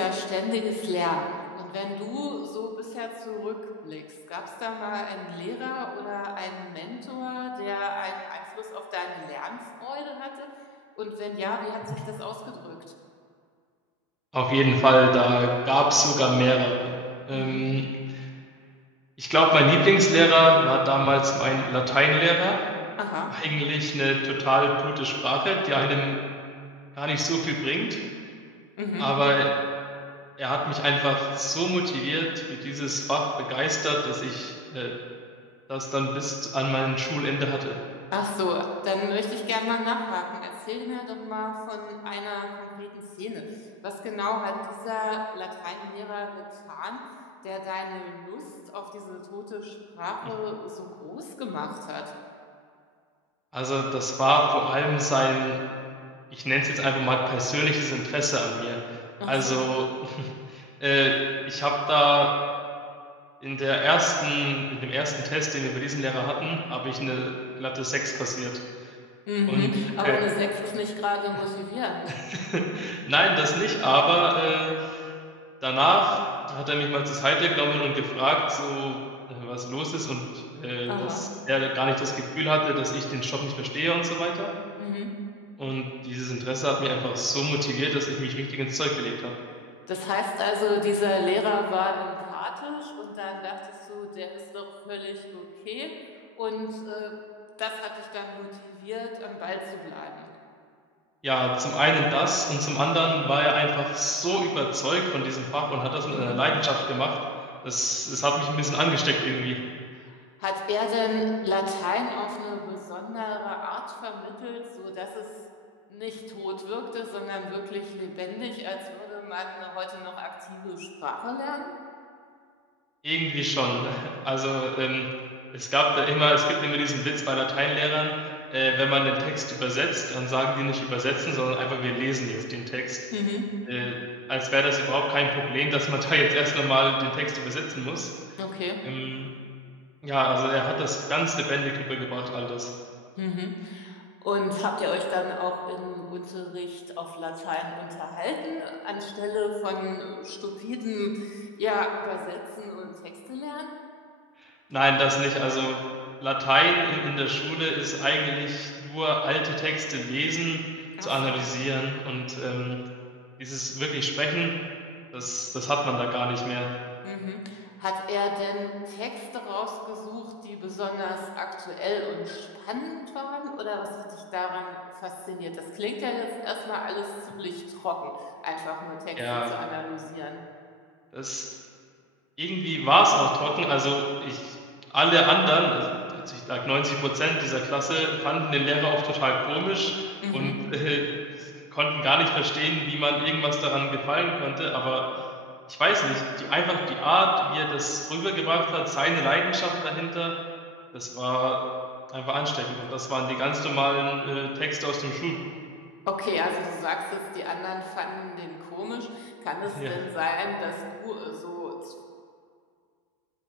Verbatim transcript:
Ja ständiges Lernen. Und wenn du so bisher zurückblickst, gab es da mal einen Lehrer oder einen Mentor, der einen Einfluss auf deine Lernfreude hatte? Und wenn ja, wie hat sich das ausgedrückt? Auf jeden Fall, da gab es sogar mehrere. Mhm. Ähm, ich glaube, mein Lieblingslehrer war damals mein Lateinlehrer. Aha. Eigentlich eine total gute Sprache, die einem gar nicht so viel bringt, Mhm. aber er hat mich einfach so motiviert, für dieses Fach begeistert, dass ich, äh, das dann bis an mein Schulende hatte. Ach so, dann möchte ich gerne mal nachhaken. Erzähl mir doch mal von einer konkreten Szene. Was genau hat dieser Lateinlehrer getan, der deine Lust auf diese tote Sprache so groß gemacht hat? Also, das war vor allem sein, ich nenne es jetzt einfach mal persönliches Interesse an mir. Ach so. Also, äh, ich habe da in der ersten in dem ersten Test, den wir bei diesem Lehrer hatten, habe ich eine glatte sechs kassiert. Mhm, Und, aber äh 'ne sechs ist nicht gerade motivierend. nein, das nicht, aber, äh, danach hat er mich mal zur Seite genommen und gefragt, so, äh, was los ist und, äh, dass Aha. er gar nicht das Gefühl hatte, dass ich den Stoff nicht verstehe und so weiter. Mhm. Und dieses Interesse hat mich einfach so motiviert, dass ich mich richtig ins Zeug gelegt habe. Das heißt also, dieser Lehrer war empathisch und dann dachtest du, der ist doch völlig okay und, äh, das hat dich dann motiviert, am Ball zu bleiben. Ja, zum einen das und zum anderen war er einfach so überzeugt von diesem Fach und hat das mit einer Mhm. Leidenschaft gemacht. Das das hat mich 'n bisschen angesteckt irgendwie. Hat er denn Latein auf 'ne besondere Art vermittelt, sodass es nicht tot wirkte, sondern wirklich lebendig, als würde man 'ne heute noch aktive Sprache lernen? Irgendwie schon. Also, ähm, es gab da immer es gibt immer diesen Witz bei Lateinlehrern, äh, wenn man den Text übersetzt, dann sagen die nicht übersetzen, sondern einfach: „Wir lesen jetzt den Text." Mhm. Äh, als wäre das überhaupt kein Problem, dass man da jetzt erst noch mal den Text übersetzen muss. Okay. Ähm, ja, also er hat das ganz lebendig rübergebracht alles. Mhm. Und habt ihr euch dann auch im Unterricht auf Latein unterhalten, anstelle von stupidem, ja, Übersetzen und Texte lernen? Nein, das nicht. Also, Latein in in der Schule ist eigentlich nur alte Texte lesen, zu Ach so. analysieren und, ähm, dieses wirklich Sprechen, das das hat man da gar nicht mehr. Mhm. Hat er denn Texte rausgesucht, die besonders aktuell und spannend waren oder was hat dich daran fasziniert? Das klingt ja jetzt erst mal alles ziemlich trocken, einfach nur Texte zu Ja, analysieren. das irgendwie war's auch trocken. Also, ich alle anderen, also also ich sage neunzig dieser Klasse fanden den Lehrer auch total komisch und, Mhm. äh, konnten gar nicht verstehen, wie man irgendwas daran gefallen konnte. Aber ich weiß nicht, die einfach die Art, wie er das rübergebracht hat, seine Leidenschaft dahinter, das war einfach ansteckend. Und das waren die ganz normalen, äh, Texte aus dem Schulbuch. Okay, also du sagst jetzt, die anderen fanden den komisch. Kann es Ja. denn sein, dass du, äh, so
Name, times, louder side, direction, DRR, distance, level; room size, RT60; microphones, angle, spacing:
voice 1, 0.0-10.5 11.0-12.8 17.3-17.6 23.0-23.3 28.8-29.1 38.1-46.4 46.7-47.0 47.4-48.4 48.7-52.1 59.2-59.6 69.3-72.2 80.9-81.3 84.8-85.1 89.9-95.9 96.4-97.1 97.6-100.3 106.1-106.4 110.0-115.3 115.9-121.7 133.1-133.5 138.4-138.8 143.2-153.8 161.0-161.4 167.0-179.2 179.5-180.4 190.2-190.6 206.1-212.0, left 4 dB, 55° left, 5 dB, 0.9 m, -31 dB
voice 2, 14.3-17.0 17.3-18.3 19.2-22.6 23.3-26.1 27.0-28.0 29.0-29.5 30.4-34.9 35.7-37.8 53.5-55.6 56.3-59.0 59.3-61.2 61.5-62.3 63.4-68.5 68.8-69.0 69.5-69.7 70.0-70.2 72.1-75.1 75.6-76.2 76.5-79.0 79.3-84.5 85.6-89.3 101.2-107.2 107.6-109.6 123.0-125.1 125.5-128.1 128.5-133.0 133.7-134.0 134.3-138.1 138.8-139.3 140.0-142.7 154.7-155.8 156.2-160.6 161.0-162.8 163.4-164.5 165.1-166.7 179.2-179.5 181.1-181.5 182.4-184.6 184.9-195.1 195.7-200.3 200.9-201.6 202.1-205.5 209.8-209.9, equal, ahead, -2 dB, 0.7 m, -25 dB
9.9 x 8.2 x 3.2 m, 2.1 s
supercardioid pair, 160°, 16 cm